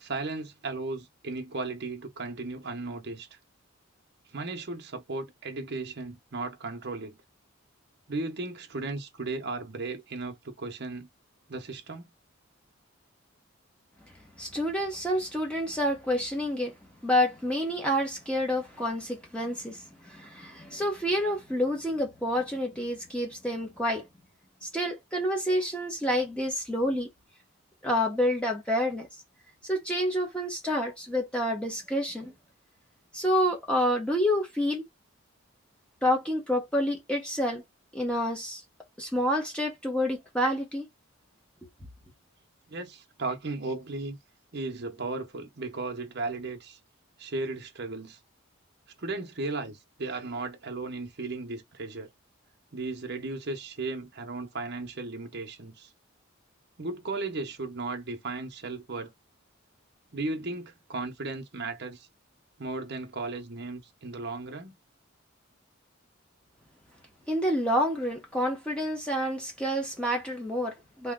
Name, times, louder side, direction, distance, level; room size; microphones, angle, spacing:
voice 1, 0.0-3.4 4.3-7.2 8.1-11.1 11.5-12.1 42.7-44.2 44.5-46.8 47.2-48.2 49.0-52.1 52.7-55.9 56.8-59.1 60.1-62.1 62.6-64.7, right 3 dB, 55° right, 0.8 m, -35 dB
voice 2, 14.4-16.7 17.0-24.1 24.6-27.1 27.8-29.1 29.6-32.3 33.1-34.8 36.0-37.6 37.9-38.6 39.0-40.8 67.3-71.1, equal, 5° left, 1.3 m, -28 dB
3.0 x 2.9 x 3.7 m
head